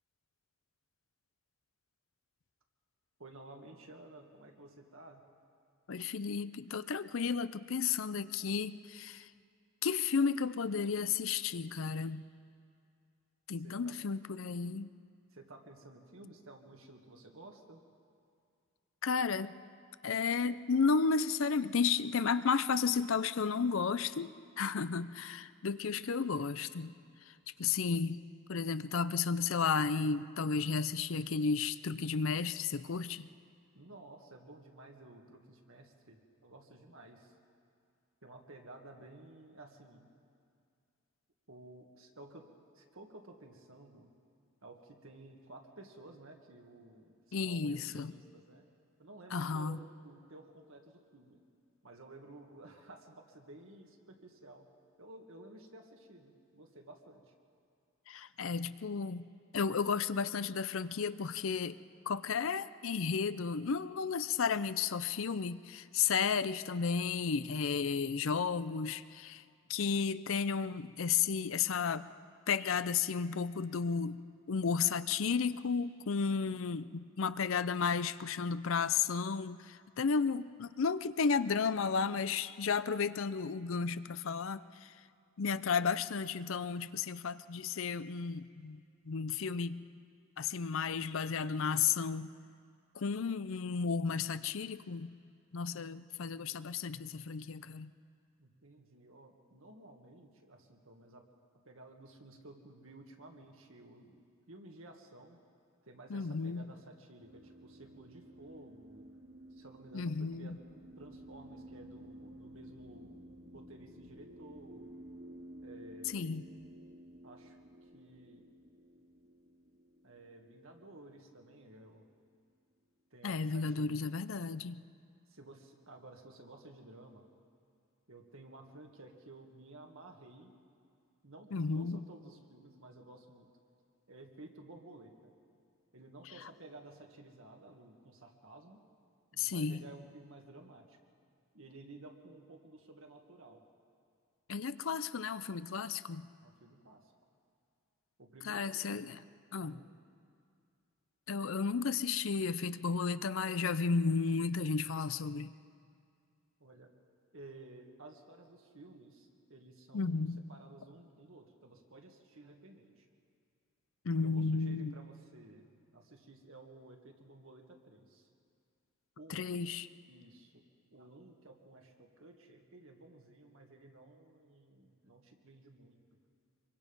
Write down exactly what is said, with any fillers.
Oi, novamente, Ana, como é que você tá? Oi, Felipe, tô tranquila, tô pensando aqui, que filme que eu poderia assistir, cara? Tem Você tanto tá, filme por aí. você tá pensando em filmes? Tem algum estilo que você gosta? Cara, é, não necessariamente, tem, esti- tem mais mais fácil citar os que eu não gosto do que os que eu gosto. Tipo assim, por exemplo, eu tava pensando, sei lá, em talvez reassistir aqueles Truque de Mestre, você curte? Nossa, é bom demais o Truque de Mestre. Eu gosto demais. Tem uma pegada bem assim. O, é o que eu, se for o que eu tô pensando, é o que tem quatro pessoas, né? Que o, são Isso, ilusionistas, né? Eu não lembro aham. o, o teor completo do filme, mas eu lembro a sinopse bem superficial. Eu, eu lembro de ter assistido. Gostei bastante. É, tipo, eu, eu gosto bastante da franquia porque qualquer enredo, não, não necessariamente só filme, séries também, é, jogos, que tenham esse, essa pegada assim um pouco do humor satírico com uma pegada mais puxando para ação, até mesmo não que tenha drama lá, mas já aproveitando o gancho para falar me atrai bastante. Então, tipo assim, o fato de ser um, um filme assim mais baseado na ação com um humor mais satírico, nossa, faz eu gostar bastante dessa franquia, cara. Entendi. Ó, normalmente, assim, pelo menos a, a pegada dos filmes que eu vi ultimamente, o, filmes de ação tem mais essa pegada Uhum, satírica, tipo Círculo de Fogo, se eu não me engano, foi criado uhum, Transformers, que é do, do mesmo roteirista e diretor. É, sim. acho que é, Vingadores também é, um- tem É, essa Vingadores é satírica. verdade. Se você, agora, se você gosta de drama, eu tenho uma franquia que eu me amarrei. Não, não são Uhum. todos os filmes, mas eu gosto muito. É Efeito Borboleta. Ele não tem essa pegada satirizada no- com sarcasmo, mas ele é Sim. um filme mais dramático. E ele lida com um pouco do sobrenatural. Ele é clássico, né? Um filme clássico. É um filme clássico. O Cara, você... primeiro. Ah, eu, eu nunca assisti Efeito Borboleta, mas já vi muita gente falar sobre. Olha, é, as histórias dos filmes, eles são Uhum. separadas um, um do outro. Então você pode assistir independente. O que eu vou sugerir para Hum, você assistir é o Efeito Borboleta três. O um, três. isso. O um, que é o com Ashton Kutcher, ele é bonzinho, mas ele não, não te prende muito.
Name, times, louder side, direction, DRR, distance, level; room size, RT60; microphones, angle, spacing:
voice 1, 3.2-5.2 13.6-14.0 15.3-17.8 33.7-37.3 38.2-40.1 41.5-44.1 44.6-48.7 49.0-51.4 51.8-54.7 55.0-57.3 98.4-101.3 101.6-105.4 105.8-109.1 109.5-110.6 111.0-113.2 113.5-114.9 115.6-116.3 117.2-118.5 120.0-122.0 123.1-124.1 125.3-127.3 128.1-130.5 131.2-133.5 134.1-135.3 135.9-138.8 139.3-141.0 141.5-143.6 146.4-147.1 148.2-148.9 149.6-150.0 156.6-156.9 157.3-163.1 164.2-168.3 169.2-169.6 170.1-170.6 170.9-176.0, right 2 dB, 70° right, 3 dB, 2.0 m, -54 dB
voice 2, 5.9-9.3 9.8-12.2 13.5-14.9 19.0-19.6 20.0-26.9 27.2-27.3 27.6-28.2 28.5-33.3 47.3-48.1 49.3-49.8 58.1-59.3 59.5-61.8 62.1-69.4 69.7-72.1 72.5-74.2 74.5-84.9 85.4-89.8 90.4-92.3 93.0-95.2 95.5-97.9 106.1-106.7 109.9-110.6 116.1-116.4 123.2-124.8 131.5-132.0 139.4-139.8 144.5-146.3 148.4-149.2 149.5-149.8 151.3-155.5 159.9-160.4 164.0-164.9 169.3-169.9, left 5 dB, 70° left, 15 dB, 0.5 m, -33 dB
sound 1, 107.2-121.8, right 1 dB, 50° right, 2.2 m, -53 dB
25.5 x 23.0 x 5.3 m, 2.3 s
head